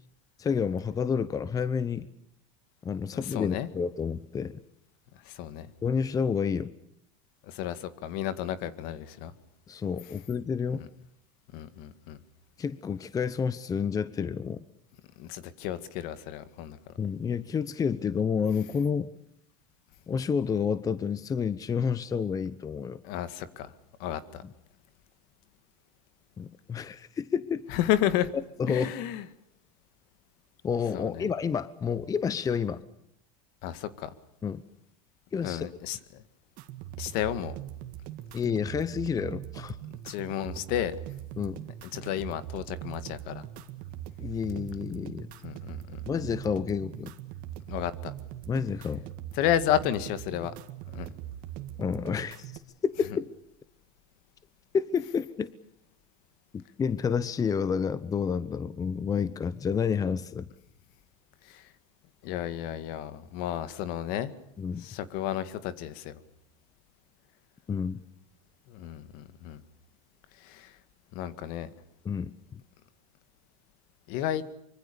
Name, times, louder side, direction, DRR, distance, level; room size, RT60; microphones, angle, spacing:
voice 1, 0.4-2.1 2.8-4.5 5.8-6.7 9.7-10.8 12.6-14.6 17.0-19.1 20.1-23.0 24.4-24.5 26.4-27.6 28.6-28.9 30.6-32.8 34.4-34.6 35.3-35.7 38.3-39.8 41.4-41.6 44.2-45.3 46.0-47.1 48.5-49.0 51.8-52.5 52.8-53.3 54.7-55.5 56.5-60.5 64.6-64.9 67.7-68.0 72.0-72.3, left 6 dB, 20° left, 15 dB, 0.9 m, -29 dB
voice 2, 3.1-3.7 5.3-5.7 7.5-9.3 10.8-10.9 11.5-12.2 15.2-16.8 23.0-23.7 24.0-24.4 27.7-28.3 28.7-29.3 30.9-31.3 33.6-34.1 35.4-36.0 37.0-37.6 40.0-40.9 41.8-43.4 45.4-46.0 47.7-48.1 49.4-50.5 50.9-51.1 61.4-61.6 62.2-64.3 64.8-66.2 68.7-69.6 70.4-70.7 71.1-71.7 74.1-74.4, left 11 dB, 60° left, 13 dB, 2.0 m, -32 dB
sound 1, 36.6-52.6, right 12 dB, 55° right, 2.1 m, -41 dB
24.5 x 24.5 x 7.0 m, 0.77 s
supercardioid pair, 125°, 17 cm